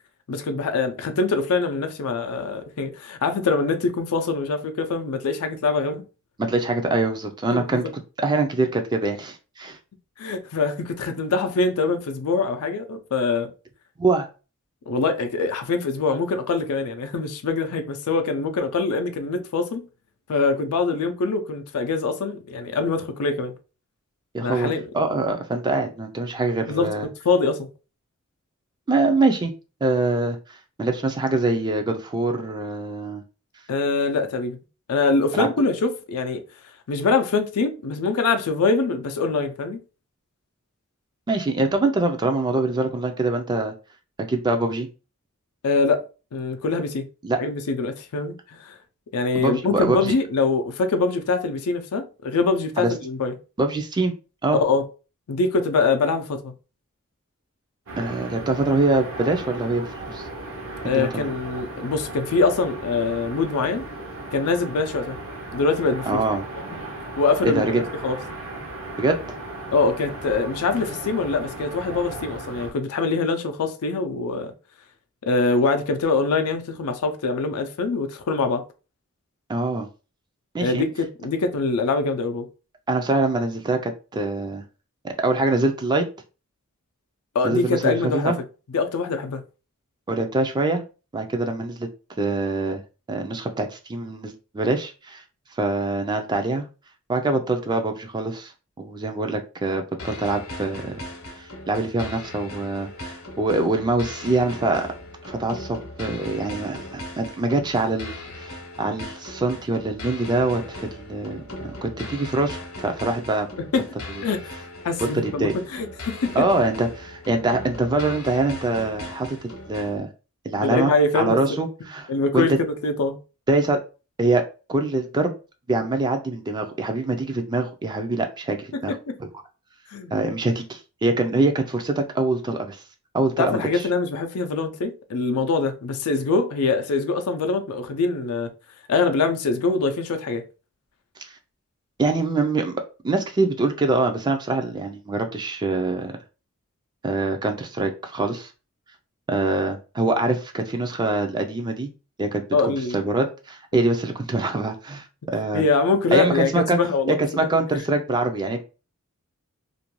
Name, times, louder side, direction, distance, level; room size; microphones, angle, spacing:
voice 1, 0.3-6.0 7.5-7.9 10.2-13.5 14.9-19.8 20.3-23.5 24.4-24.9 26.7-26.9 27.3-27.7 33.7-34.6 34.9-36.4 36.9-39.8 45.6-46.0 46.3-47.1 47.4-48.7 49.1-53.3 54.6-54.8 55.3-56.5 60.8-63.8 64.3-65.2 65.5-66.2 67.2-68.2 69.7-74.5 75.2-78.6 80.6-82.5 87.3-88.3 88.7-89.4 113.6-113.8 114.2-114.4 114.8-116.3 120.5-121.4 122.1-123.2 128.7-129.1 129.9-130.1 133.4-138.5 138.9-140.4 152.5-153.0 155.5-157.2, left 4 dB, 90° left, 0.4 m, -23 dB
voice 2, 6.4-9.8 14.0-14.3 24.3-27.1 28.9-29.5 29.8-33.2 35.3-35.5 41.3-43.7 44.2-44.9 47.2-47.4 49.3-50.1 52.8-52.9 53.6-54.1 54.4-54.6 58.0-60.3 60.8-61.3 66.1-66.4 67.4-67.8 69.0-69.2 79.5-79.9 80.5-80.8 82.9-84.6 85.0-86.1 87.4-88.4 90.1-90.8 91.1-91.9 92.2-92.8 93.1-95.2 95.5-96.7 97.1-98.5 98.8-100.9 101.4-104.9 105.2-111.4 111.8-113.5 114.1-114.2 115.0-115.5 116.3-119.4 119.7-120.1 120.4-122.6 123.5-123.8 124.2-124.4 124.7-125.3 125.7-128.9 130.1-132.8 133.1-133.9 141.2-141.4 142.0-142.7 143.0-146.1 147.0-148.5 149.3-151.9 152.2-155.0 155.3-155.6 156.1-156.8 157.1-158.6, right 2 dB, 20° right, 0.3 m, -24 dB
sound 1, 57.9-72.7, right 2 dB, 60° right, 0.7 m, -36 dB
sound 2, 100.0-120.0, left 1 dB, 65° left, 0.8 m, -38 dB
2.5 x 2.2 x 3.0 m
head